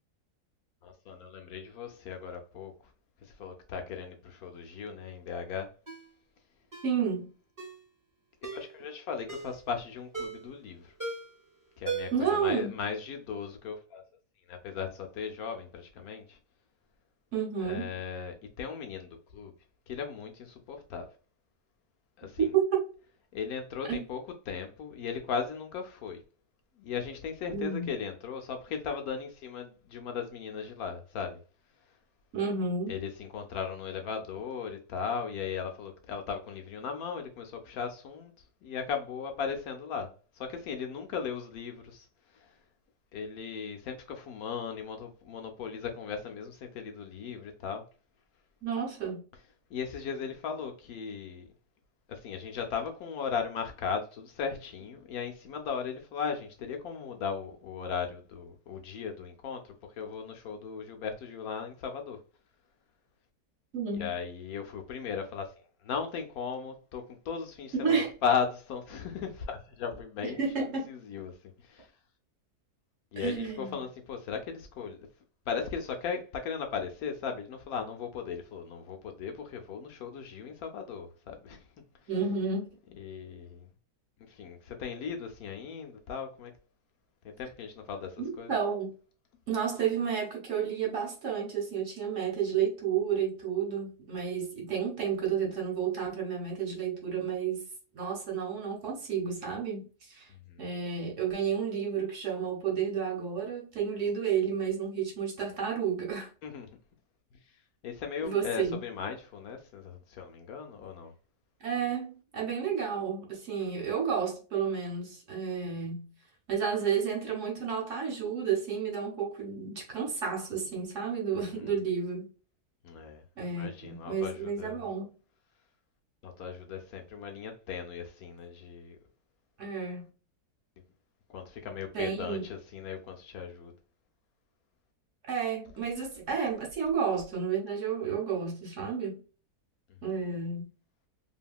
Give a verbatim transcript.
Nossa, Ana, eu lembrei de você agora há pouco. Que você falou que tá querendo ir pro show do Gil, né, em B H. Sim. Eu acho que eu já te falei que eu faço parte de um clube do livro, que é a minha coisa mais, Não. mais de idoso que eu faço, assim, né? Apesar de só ter jovem praticamente. Uhum. É, E tem um menino do clube que ele é muito insuportável. Assim, ele entrou tem pouco tempo e ele quase nunca foi. E a gente tem certeza que Uhum. ele entrou só porque ele tava dando em cima de uma das meninas de lá, sabe? Uhum. Eles se encontraram no elevador e tal, e aí ela falou que ela tava com um livrinho na mão, ele começou a puxar assunto e acabou aparecendo lá. Só que assim, ele nunca lê os livros, ele sempre fica fumando e mono- monopoliza a conversa mesmo sem ter lido o livro e tal. Nossa. E esses dias ele falou que, assim, a gente já tava com o horário marcado, tudo certinho, e aí em cima da hora ele falou: ah, gente, teria como mudar o, o horário do, o dia do encontro, porque eu vou no show do Gilberto Gil lá em Salvador. E Uhum. aí eu fui o primeiro a falar assim, não tem como, tô com todos os fins de semana ocupados, são... sabe, já fui bem incisivo, assim. E aí a gente ficou falando assim, pô, será que ele escolhe? Parece que ele só quer, tá querendo aparecer, sabe? Ele não falou, ah, não vou poder. Ele falou, não vou poder porque vou no show do Gil em Salvador, sabe? Uhum. E, enfim, você tem lido assim ainda, e tal? Como é que tem tempo que a gente não fala dessas coisas? Então, nossa, teve uma época que eu lia bastante, assim, eu tinha meta de leitura e tudo, mas e tem um tempo que eu tô tentando voltar pra minha meta de leitura, mas nossa, não, não consigo, sabe? Uhum. É, eu ganhei um livro que chama O Poder do Agora, tenho lido ele, mas num ritmo de tartaruga. Esse é E meio é, você? sobre mindfulness, se eu não me engano, ou não? É, é bem legal, assim, eu gosto, pelo menos. É, mas às vezes entra muito na autoajuda, assim, me dá um pouco de cansaço, assim, sabe, do, do Uhum. livro. É, É, imagino, mas, mas é autoajuda. bom. Autoajuda é sempre uma linha tênue, assim, né? De É, quanto fica meio pedante, tem. assim, né? E o quanto te ajuda. É, mas assim, é, assim, eu gosto, na verdade eu, eu gosto, sabe? Uhum. É,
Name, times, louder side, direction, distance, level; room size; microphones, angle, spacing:
voice 1, 0.8-2.7 3.4-5.7 8.4-10.9 11.8-14.0 14.5-16.4 17.6-19.5 19.9-21.1 22.2-22.5 23.3-24.2 24.5-26.2 26.8-31.4 32.9-38.3 38.6-42.1 42.3-42.5 43.1-47.8 49.7-51.5 52.1-62.2 63.9-65.5 65.8-70.4 70.9-71.4 71.6-71.9 73.1-75.0 75.5-81.7 82.9-83.7 84.3-86.5 87.2-88.5 100.3-100.6 106.4-106.7 107.8-111.1 121.5-121.7 122.8-123.2 123.6-124.9 126.2-129.0 131.3-133.8 140.0-140.1, left 6 dB, 70° left, 1.0 m, -37 dB
Ringtone, 5.9-6.1 6.7-6.9 7.6-7.8 8.4-8.7 9.3-9.6 10.1-10.5 11.0-11.4 11.9-12.3 12.6-12.7, right 4 dB, 20° right, 0.6 m, -37 dB
voice 2, 6.8-7.3 12.1-12.7 17.3-17.9 22.4-22.9 23.9-24.0 27.5-27.9 32.3-33.0 48.6-49.3 63.7-64.1 67.7-68.1 70.4-70.9 73.2-73.8 82.1-82.7 88.2-88.9 89.5-97.7 97.9-100.3 100.6-106.3 108.2-108.8 111.6-116.1 116.5-122.3 123.4-125.1 129.6-130.1 131.9-132.4 135.2-139.2 140.0-140.7, right 6 dB, 60° right, 1.0 m, -31 dB
2.8 x 2.7 x 2.3 m
omnidirectional pair, 1.7 m